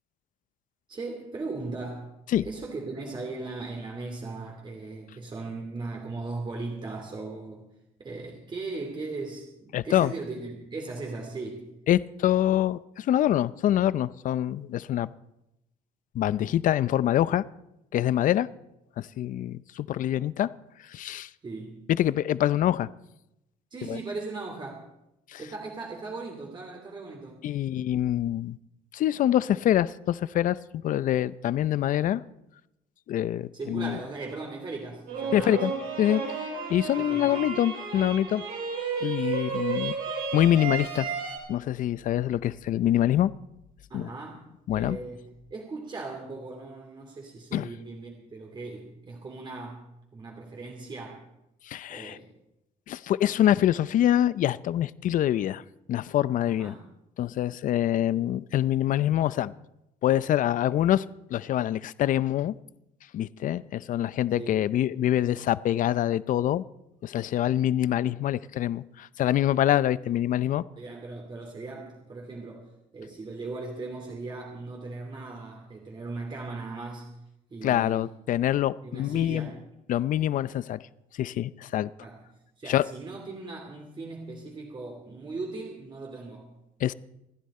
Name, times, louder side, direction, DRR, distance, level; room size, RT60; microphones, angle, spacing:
voice 1, 0.9-2.1 2.4-7.6 8.0-11.7 21.4-21.8 23.7-24.9 25.4-27.4 33.5-35.7 37.0-37.2 43.9-44.5 44.7-45.2 45.5-49.8 50.1-51.2 51.9-52.3 56.5-56.8 64.4-64.6 70.8-72.7 72.9-77.1 77.5-78.1 78.8-79.6 82.0-82.2 82.6-86.5, right 3 dB, 30° right, 0 dB, 2.8 m, -38 dB
voice 2, 9.7-10.1 11.9-15.1 16.1-17.5 17.9-18.5 19.0-20.5 20.9-21.3 21.9-22.9 23.9-24.0 25.3-25.4 27.4-28.6 28.9-32.2 33.1-34.0 35.3-35.7 36.0-38.4 39.0-39.9 40.3-41.1 41.5-43.3 43.9-44.1 44.7-45.0 47.5-47.7 51.6-52.2 52.9-55.6 55.9-56.7 57.2-59.5 60.0-62.5 63.1-66.6 67.0-70.6 77.6-79.5 79.9-80.8 81.2-81.9 82.7-82.8 86.8-86.9, left 12 dB, 55° left, 18 dB, 0.6 m, -25 dB
sound 1, 35.1-41.4, right 5 dB, 65° right, 5.3 m, -32 dB
27.5 x 10.5 x 4.3 m, 0.88 s
cardioid pair, 105°, 16 cm